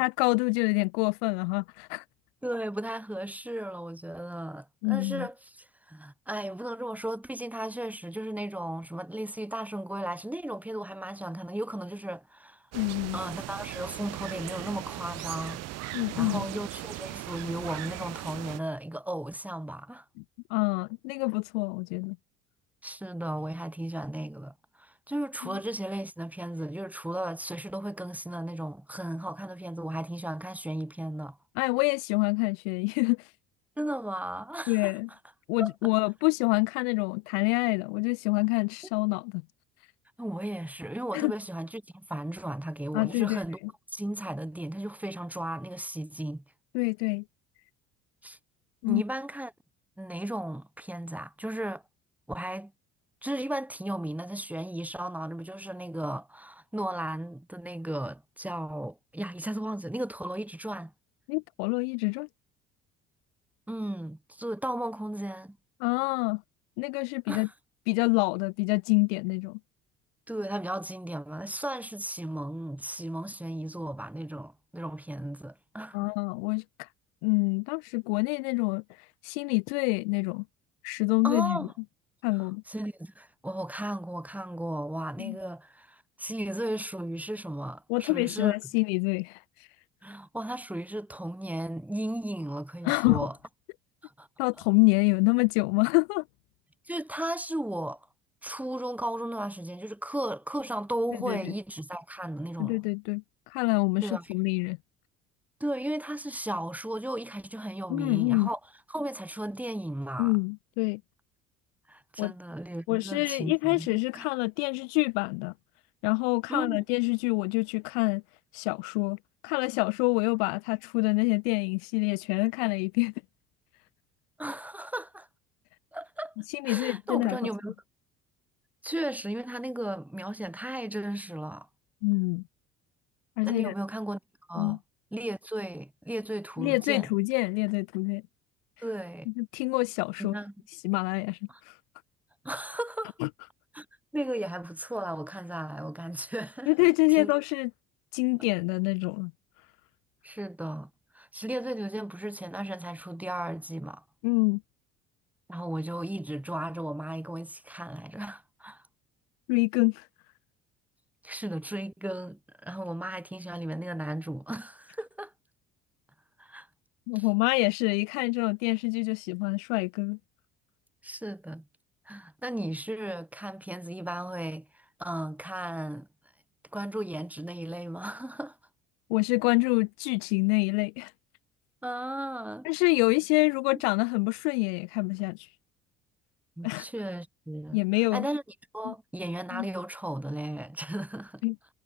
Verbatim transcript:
它高度就有点过分了哈。对，不太合适了，我觉得。但是，嗯哎，也不能这么说，毕竟它确实就是那种什么类似于《大圣归来》是那种片子，我还蛮喜欢看的。有可能就是，嗯嗯，它当时烘托的也没有那么夸张，然后又确实属于我们那种童年的一个偶像吧。嗯，那个不错，我觉得。是的，我也还挺喜欢那个的。就是除了这些类型的片子，就是除了随时都会更新的那种很好看的片子，我还挺喜欢看悬疑片的。哎，我也喜欢看悬疑。真的吗？对，我就我不喜欢看那种谈恋爱的，我就喜欢看烧脑的。我也是，因为我特别喜欢剧情反转，他给啊，我就对是很多对对精彩的点，他就非常抓那个戏精。对对，你一嗯般看哪种片子啊？就是我还就是一般挺有名的，它悬疑烧脑，那不就是那个诺兰的那个叫呀，一下子忘记了那个陀螺一直转，那陀螺一直转。嗯，就是《盗梦空间》。啊，那个是比较比较老的，比较经典那种。对，它比较经典吧，算是启蒙启蒙悬疑作吧，那种那种片子。啊，我是看，嗯，当时国内那种心理罪那种十宗罪那哦，种看过吗？心理罪，我我看过，我看过，哇，那个心理罪属于是什么？我特属于是别喜欢心理罪。哇，它属于是童年阴影了，可以说，到童年有那么久吗？就是它是我初中、高中那段时间，就是课课上都对对对会一直在看的那对种，对对，看来我们是对吧？同龄人。对，因为它是小说，就一开始就很有嗯名，然嗯后后面才出了电影嘛，嗯，对。我真的里面我真的是一开情节。始是看了电视剧版的，然后看了嗯，电视剧我就去看小说，看了小说我又把他出的那些电影系列全看了一遍。心理罪真那我不知的还不错。道你有没有，确实，因为他那个描写太真实了。嗯，而那你有且没有看过那个嗯，《猎罪猎罪图《猎罪鉴》？图鉴》《猎罪图鉴》对，听过小说，你看喜马拉雅上。那个也还不错啦，我看下来，我感觉 对对，这些挺都是经典的那种。是的。其实《猎罪图鉴》不是前段时间才出第二季嘛，嗯，然后我就一直抓着我妈也跟我一起看来着。追更。是的，追更，然后我妈还挺喜欢里面那个男主。我妈也是一看这种电视剧就喜欢帅哥。是的，那你是看片子一般会嗯看关注颜值那一类吗？我是关注剧情那一类。啊，但是有一些如果长得很不顺眼也看不下去。确实，哎，也没有。但是你说演员哪里有丑的嘞？真的，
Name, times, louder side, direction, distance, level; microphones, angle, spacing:
voice 1, 0.0-2.0 4.8-5.3 12.7-13.2 15.9-16.5 20.5-22.2 31.6-33.2 34.7-35.1 35.5-39.4 41.1-41.3 42.9-43.4 46.7-47.2 48.8-49.0 61.3-62.3 65.8-66.4 66.8-67.5 67.9-69.6 75.9-76.9 77.2-78.8 79.2-80.4 80.8-81.7 82.2-82.6 85.2-85.4 87.9-89.4 92.8-93.3 94.4-96.2 101.2-101.5 102.6-104.8 107.9-108.5 110.2-111.0 112.2-112.3 112.9-115.5 116.0-118.2 118.5-119.2 119.4-123.1 126.5-127.4 132.0-132.4 133.4-133.7 134.6-134.8 136.6-138.2 139.3-140.4 140.8-141.4 141.7-141.8 143.2-143.3 146.7-147.7 148.1-149.3 154.2-154.6 159.5-160.1 167.1-170.2 179.1-181.1 182.6-185.5 186.6-186.9 187.7-188.3 188.9-189.0 189.5-189.7 191.4-191.7, left 38 dB, 60° left, 0.5 m, -26 dB
voice 2, 2.4-12.6 13.1-15.6 16.2-20.0 22.8-31.4 33.8-34.9 35.6-35.9 40.2-43.6 43.9-46.4 48.2-48.4 48.9-49.5 50.0-51.8 52.3-52.7 53.2-60.9 63.7-65.6 67.3-67.5 70.3-76.1 81.2-81.7 82.7-88.6 90.0-93.4 94.0-94.3 96.9-98.1 98.4-102.8 104.0-104.3 105.6-108.6 108.9-110.3 111.9-114.3 116.5-116.8 124.4-125.3 125.9-126.3 126.6-127.7 128.8-131.7 133.5-134.2 134.5-134.8 135.1-137.1 138.8-139.3 140.2-140.5 141.5-141.6 142.4-143.1 143.7-143.9 144.1-146.9 147.2-147.3 150.2-150.9 151.1-154.0 155.5-158.8 161.2-165.3 166.4-166.7 167.1-167.3 171.0-171.7 172.1-176.1 176.7-178.6 181.8-182.7 186.6-187.8 188.1-188.4 188.7-191.4, right 1 dB, 5° right, 1.2 m, -35 dB
sound 1, 12.7-18.6, right 17 dB, 45° right, 0.7 m, -38 dB
figure-of-eight pair, 55°, 34 cm